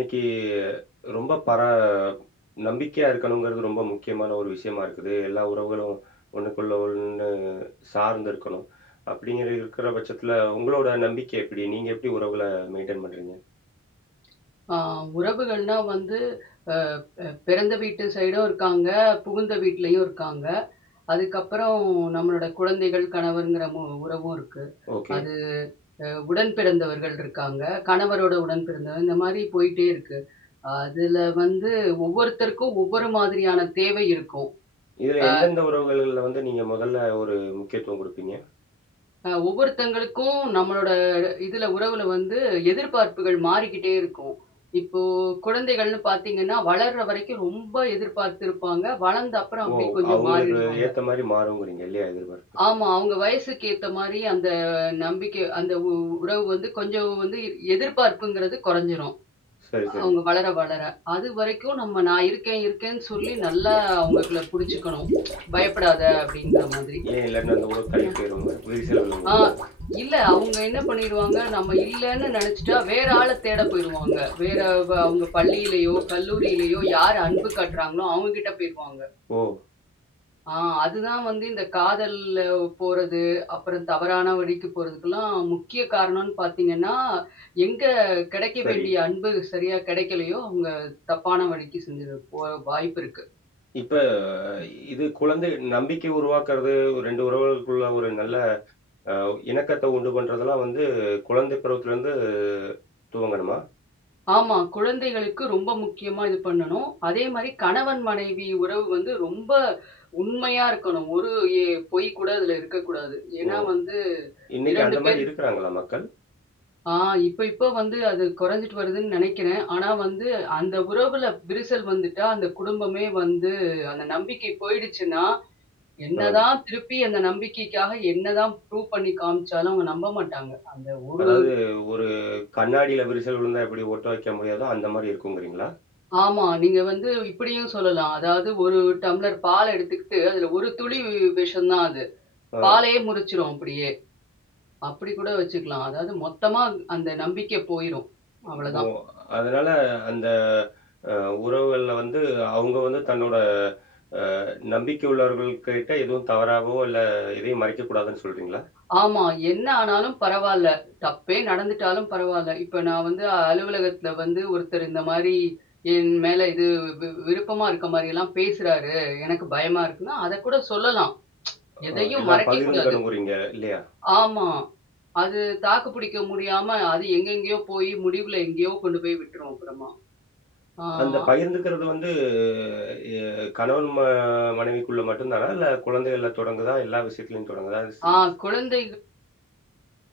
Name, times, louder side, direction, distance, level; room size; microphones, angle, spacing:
voice 1, 0.0-2.1 2.6-6.0 6.3-8.6 9.1-13.4 24.9-25.2 35.0-38.4 49.6-52.4 59.7-60.1 67.0-69.5 79.3-79.6 88.6-88.9 93.7-98.6 99.0-102.7 103.1-103.6 113.4-113.7 114.5-116.1 126.2-126.4 131.2-135.7 142.5-142.8 148.5-149.0 149.3-150.6 151.0-153.7 154.1-158.6 171.8-173.9 180.9-187.9, left 1 dB, 35° left, 0.9 m, -24 dB
voice 2, 14.7-16.4 16.7-20.6 21.1-24.7 25.1-25.7 26.0-30.2 30.6-34.5 35.2-35.5 39.2-44.3 44.7-50.9 52.6-59.1 59.9-65.1 65.5-67.0 68.0-68.2 69.2-69.5 69.9-79.1 80.5-93.2 104.3-114.3 114.6-115.3 116.9-125.4 126.0-131.5 136.1-139.9 140.1-142.1 142.6-143.9 144.8-148.0 148.4-148.9 158.9-165.5 165.8-171.1 171.4-171.5 171.8-173.0 174.0-174.6 175.1-179.9 180.8-181.3 188.0-188.9, left 2 dB, 10° left, 2.0 m, -23 dB
Bubbling water, 63.1-77.8, right 2 dB, 30° right, 1.4 m, -26 dB
3.5 x 3.0 x 2.7 m
head